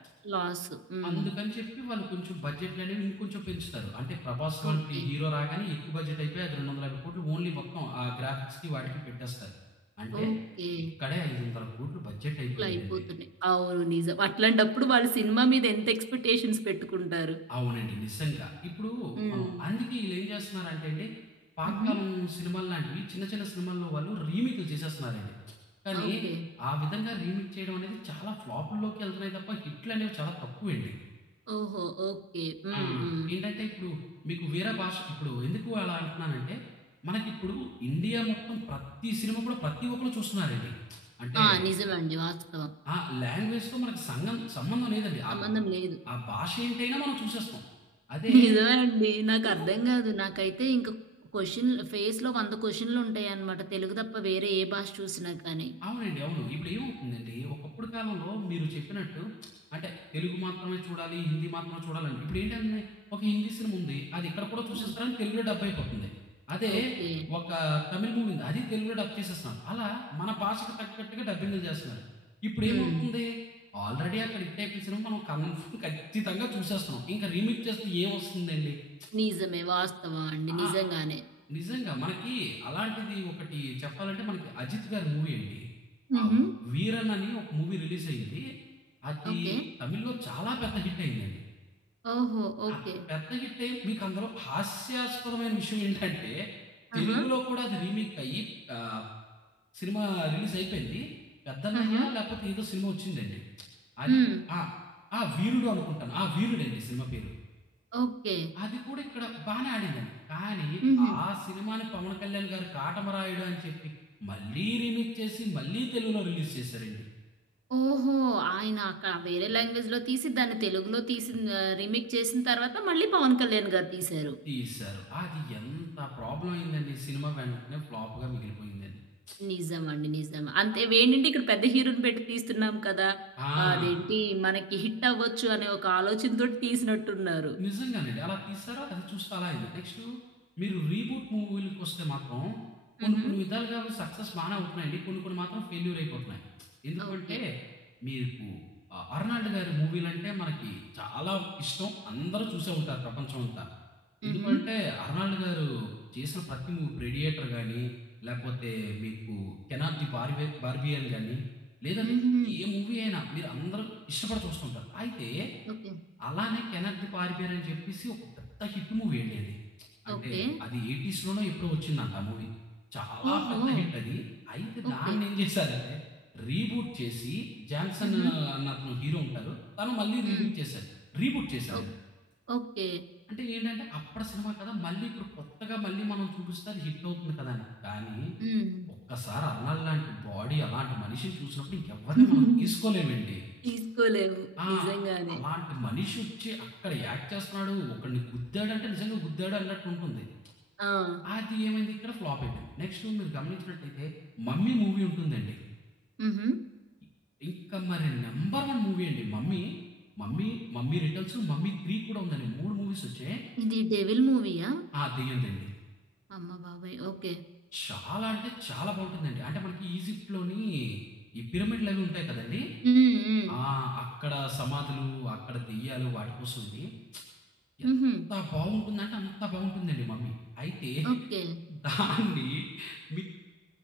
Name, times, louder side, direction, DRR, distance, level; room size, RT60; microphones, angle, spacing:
voice 1, 0.2-1.3 4.6-5.1 10.1-10.9 12.6-17.4 19.2-19.6 21.6-22.0 25.9-26.5 31.5-33.3 41.3-42.7 45.3-46.0 48.3-51.0 51.3-55.8 64.7-64.9 66.7-67.3 72.7-73.1 79.1-81.2 86.1-86.5 89.2-89.7 92.0-93.1 96.9-97.3 101.7-102.1 104.1-104.4 107.9-108.5 110.8-111.2 117.7-124.4 129.4-133.2 133.6-137.6 143.0-143.4 147.0-147.4 154.2-154.7 162.0-162.6 165.7-166.0 170.1-170.6 173.2-173.9 174.8-175.2 178.0-178.4 180.2-180.5 181.7-181.9 182.5-183.0 188.4-188.9 192.2-192.8 193.6-195.4 200.8-201.2 206.2-206.7 213.6-214.8 216.3-217.4 222.8-223.6 227.8-228.3 231.0-231.6, right 4 dB, 85° right, 9 dB, 0.7 m, -28 dB
voice 2, 1.0-9.5 10.0-10.3 10.7-13.0 17.5-21.1 21.6-25.4 25.8-26.2 26.6-30.3 30.6-31.0 32.7-34.0 34.2-36.6 37.0-41.6 42.8-45.4 46.1-47.6 48.1-48.5 49.4-49.7 55.8-59.3 59.7-62.8 63.1-66.1 66.5-66.9 67.3-72.0 72.4-73.4 73.7-78.8 80.5-80.8 81.5-85.7 86.1-86.3 86.6-88.5 89.0-91.4 92.7-92.8 93.1-96.5 96.9-99.0 99.7-101.1 101.5-103.4 104.0-104.2 104.5-104.7 105.1-107.3 108.5-113.7 114.2-117.1 124.4-129.0 130.7-130.8 133.4-133.9 137.6-140.2 140.6-142.6 143.0-146.4 146.8-147.5 148.0-148.6 148.9-153.7 154.2-157.9 158.2-161.4 161.8-162.1 162.4-165.5 166.2-168.2 168.6-169.6 170.0-172.5 172.9-176.0 176.3-180.8 181.1-181.9 183.3-188.3 189.1-193.4 194.6-194.9 195.3-196.6 196.8-200.2 201.2-204.1 204.4-205.6 207.4-209.7 210.2-213.4 214.9-215.7 217.7-221.0 221.3-222.7 223.5-227.2 228.3-231.1 231.7-233.2, left 1 dB, 45° left, -3 dB, 2.1 m, -34 dB
22.5 x 9.2 x 5.8 m, 1.2 s
head